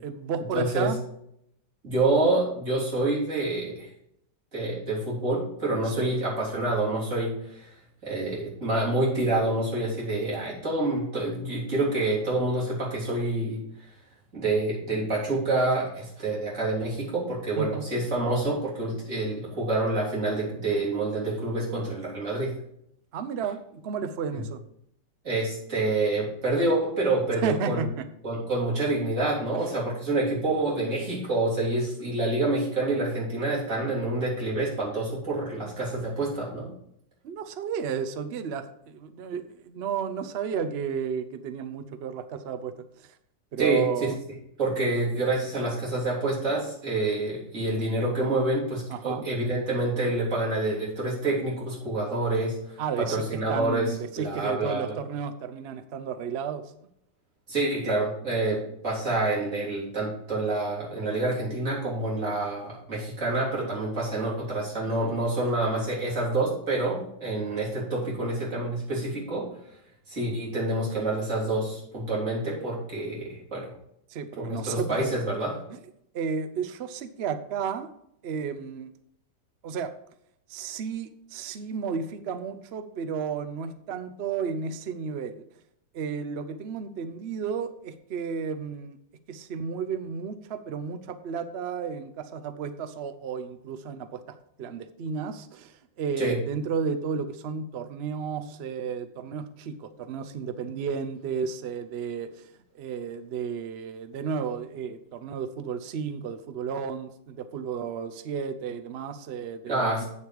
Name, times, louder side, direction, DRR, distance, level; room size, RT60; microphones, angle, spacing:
voice 1, 0.0-1.0 5.8-6.0 17.6-17.8 23.1-24.6 27.3-28.0 29.6-29.7 37.2-42.7 43.0-43.2 43.5-44.2 48.9-49.2 52.8-53.2 53.5-56.6 74.1-75.1 75.7-75.8 76.1-77.9 78.2-78.9 79.6-79.9 80.5-85.4 85.9-89.0 89.3-102.5 102.8-110.0, right 6 dB, 75° right, 10 dB, 0.5 m, -32 dB
voice 2, 0.5-0.9 1.8-3.9 4.5-7.7 8.0-13.6 14.3-22.5 24.3-24.4 25.2-27.9 28.2-36.7 43.6-43.9 44.6-52.6 53.0-55.0 57.5-69.5 70.1-73.7 74.4-75.6 96.2-96.4 109.7-110.1, right 2 dB, 40° right, -6 dB, 3.8 m, -27 dB
8.5 x 7.1 x 4.7 m, 0.73 s
omnidirectional pair, 2.0 m